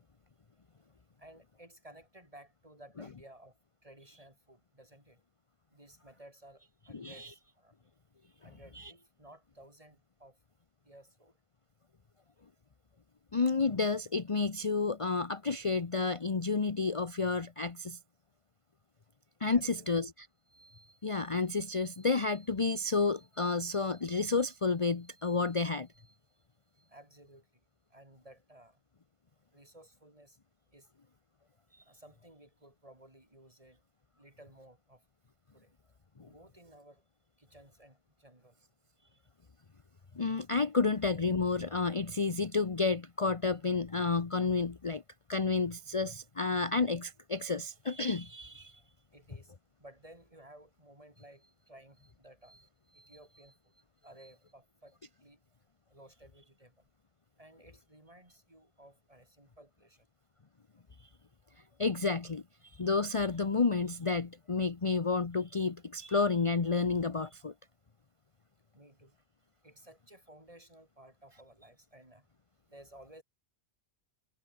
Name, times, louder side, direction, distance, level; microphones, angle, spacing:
voice 1, 1.2-5.2 5.7-7.8 8.4-10.4 10.8-11.4 19.5-20.0 26.9-27.6 27.9-28.8 29.5-30.4 30.7-30.9 31.8-33.8 34.2-35.0 35.5-35.7 36.2-37.1 37.4-38.7 49.1-49.5 49.8-52.6 52.9-53.7 54.0-55.4 55.9-56.9 57.4-60.1 68.7-69.2 69.6-72.3 72.7-73.2, right 1 dB, 30° right, 5.3 m, -57 dB
voice 2, 6.9-7.3 8.7-8.9 13.3-18.0 19.4-20.1 20.6-25.9 36.2-36.3 40.1-45.0 45.3-48.8 61.8-62.4 62.8-67.5, left 4 dB, 30° left, 0.9 m, -30 dB
omnidirectional pair, 1.2 m